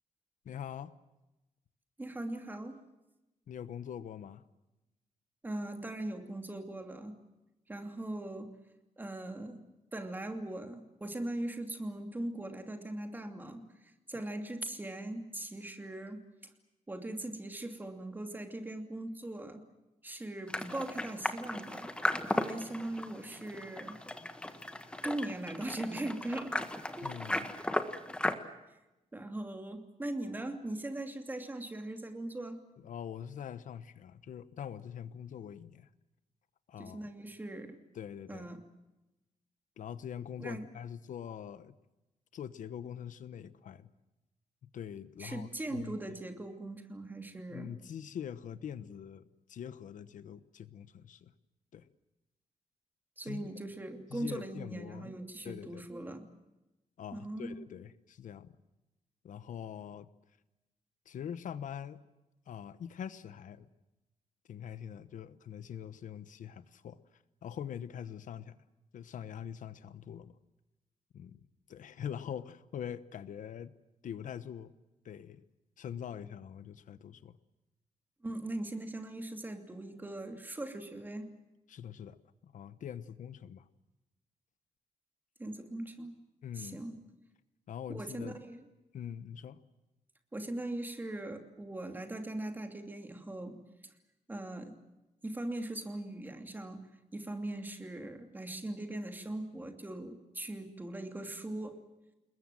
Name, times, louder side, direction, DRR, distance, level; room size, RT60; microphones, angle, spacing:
voice 1, 0.4-0.9 3.5-4.4 27.0-27.5 32.8-35.9 36.7-37.1 37.9-38.5 39.8-41.7 42.3-43.9 44.6-46.2 47.5-51.3 51.7-51.9 53.2-53.4 54.1-55.1 55.4-55.9 57.0-58.6 59.2-60.1 61.0-62.0 62.5-63.7 64.5-68.6 68.9-70.4 71.1-71.4 71.7-73.7 74.0-74.7 75.0-75.4 75.8-77.4 81.7-83.7 86.4-86.8 87.7-88.4 88.9-89.6, left 8 dB, 75° left, 14 dB, 1.1 m, -44 dB
voice 2, 2.0-2.8 5.4-7.1 7.7-8.5 9.0-9.6 9.9-16.2 16.9-19.6 20.0-21.9 22.3-24.0 25.0-26.5 27.0-27.1 29.1-32.6 36.8-37.8 38.3-38.6 40.4-40.7 45.2-47.7 53.2-56.2 57.1-57.6 78.2-81.3 85.4-86.2 86.5-87.0 87.9-88.6 90.3-93.6 93.8-93.9 94.3-94.7 95.2-96.8 97.1-101.8, right 1 dB, 15° right, 5 dB, 2.8 m, -40 dB
sound 1, 20.5-28.3, left 1 dB, 10° left, 1.6 m, -36 dB
29.0 x 21.5 x 7.7 m, 0.98 s
wide cardioid pair, 180°, 13 cm